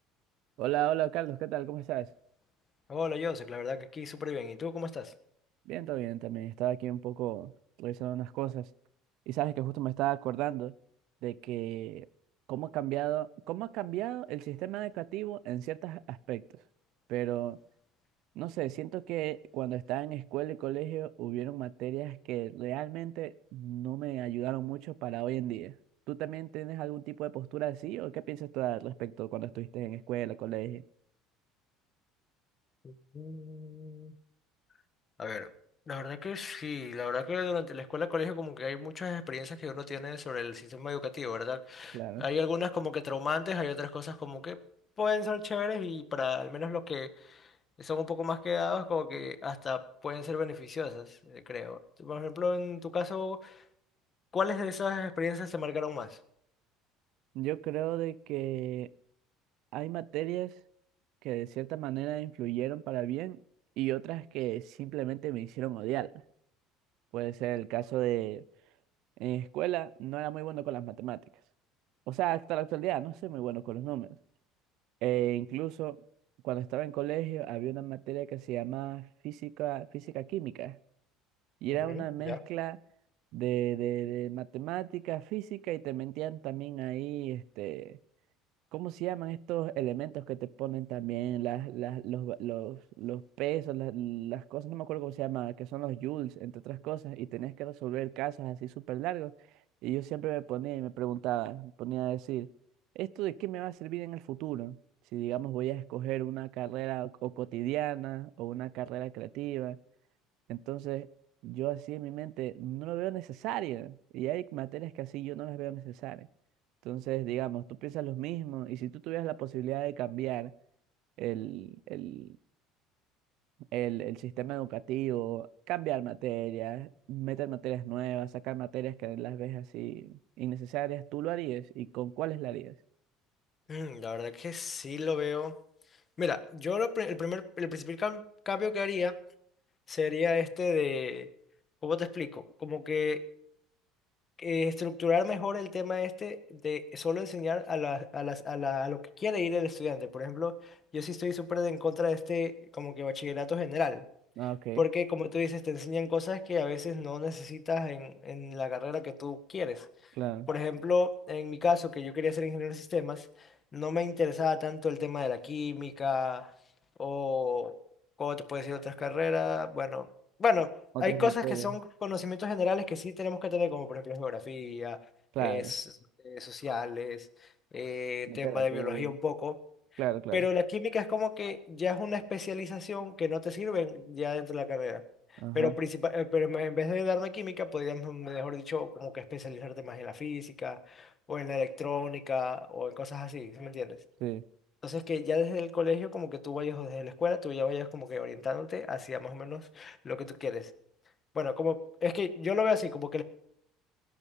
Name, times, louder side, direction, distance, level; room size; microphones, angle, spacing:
voice 1, 0.6-2.1 5.7-7.5 7.8-8.7 9.3-10.7 11.2-12.1 12.5-16.4 17.1-17.6 18.4-25.7 26.1-30.8 41.9-42.3 57.3-58.9 59.7-60.6 61.2-63.4 63.8-66.1 67.1-68.4 69.2-71.2 72.1-74.1 75.0-76.0 76.4-80.8 81.6-82.8 83.3-88.0 88.7-99.3 99.8-102.5 102.9-104.8 105.1-109.8 110.5-111.1 111.4-116.3 116.8-120.5 121.2-122.4 123.7-132.7 154.4-154.8 160.2-160.5 171.0-171.7 175.3-175.7 178.3-179.1 180.0-180.4 185.4-185.7 194.2-194.4, right 14 dB, 65° right, 0.7 m, -34 dB
voice 2, 2.9-5.1 32.8-34.1 35.2-35.5 35.9-44.6 45.0-47.5 47.8-53.6 54.3-56.2 81.8-82.4 133.7-135.5 136.2-139.2 139.9-141.3 141.8-143.2 144.4-154.0 154.8-159.9 160.5-166.5 167.0-167.7 168.2-170.1 170.4-170.7 171.0-175.0 175.4-175.8 176.2-179.6 180.3-185.0 185.3-194.0 194.8-200.7 201.3-203.2, left 5 dB, 25° left, 1.5 m, -33 dB
19.0 x 11.0 x 5.5 m
cardioid pair, 140°, 0 cm